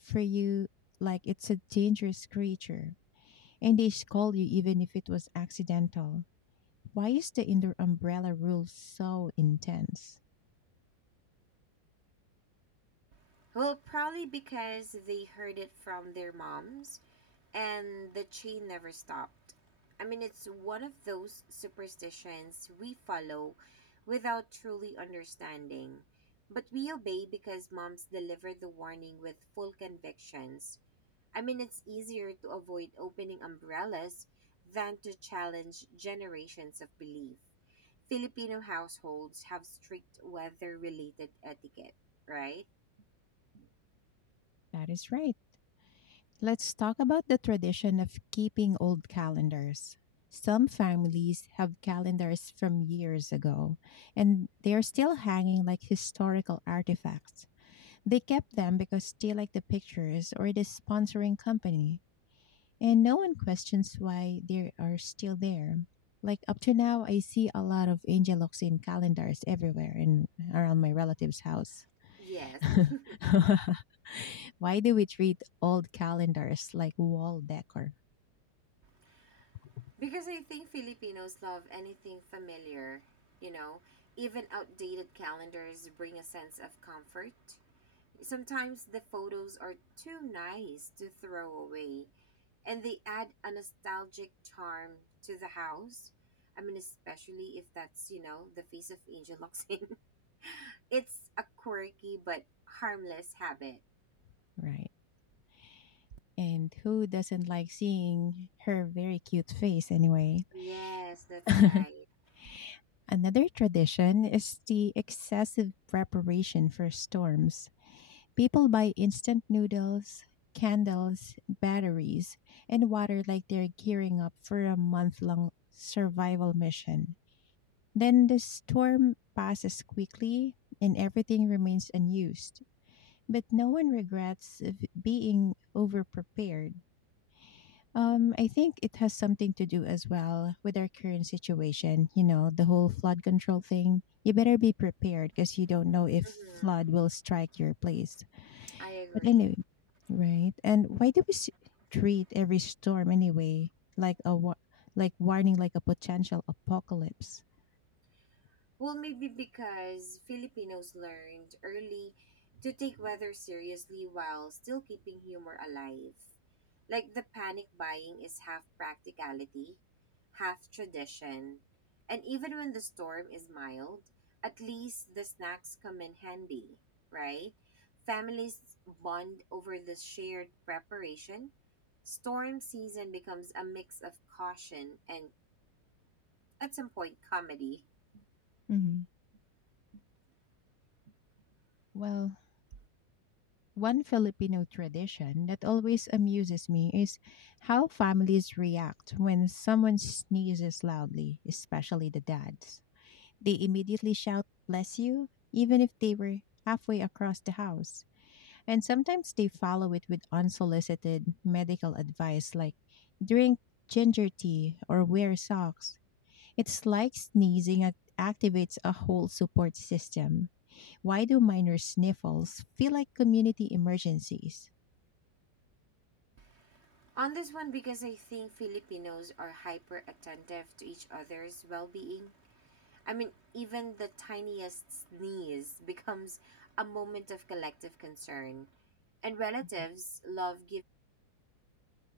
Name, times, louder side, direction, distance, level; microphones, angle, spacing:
voice 1, 0.0-0.7 1.0-2.9 3.3-6.2 6.9-10.1 44.7-45.3 46.4-49.9 50.3-57.2 57.6-62.0 62.8-65.9 66.2-71.8 72.1-72.9 73.2-75.4 75.6-77.9 104.6-104.8 105.6-105.8 106.4-111.0 111.5-111.9 112.4-112.8 113.1-120.2 120.5-121.3 121.6-125.5 125.7-127.1 127.9-130.5 130.8-132.5 133.0-136.7 137.4-148.9 149.2-149.6 150.1-151.5 151.9-153.7 154.0-154.5 155.0-156.4 156.7-157.4 188.7-189.1 191.9-192.4 193.8-202.8 203.0-204.4 204.7-205.3 205.5-206.4 206.7-212.7 213.2-213.6 213.9-215.9 216.3-224.7, left 10 dB, 65° left, 1.0 m, -30 dB
voice 2, 13.5-19.3 20.0-26.0 26.5-30.8 31.3-34.2 34.7-37.4 37.7-41.9 42.3-42.6 43.5-43.7 72.2-72.6 72.9-73.1 79.0-79.5 80.0-83.1 83.4-87.6 88.2-92.1 92.6-96.1 96.6-100.0 100.4-101.1 101.4-103.8 110.5-112.0 146.2-146.7 148.7-149.4 158.8-162.3 162.6-166.1 166.9-169.8 170.3-171.6 172.1-174.0 174.4-176.8 177.1-178.6 178.9-181.5 182.1-185.3 186.6-187.8 188.1-188.2 226.4-238.7 239.2-240.8, right 4 dB, 45° right, 0.9 m, -41 dB
omnidirectional pair, 2.1 m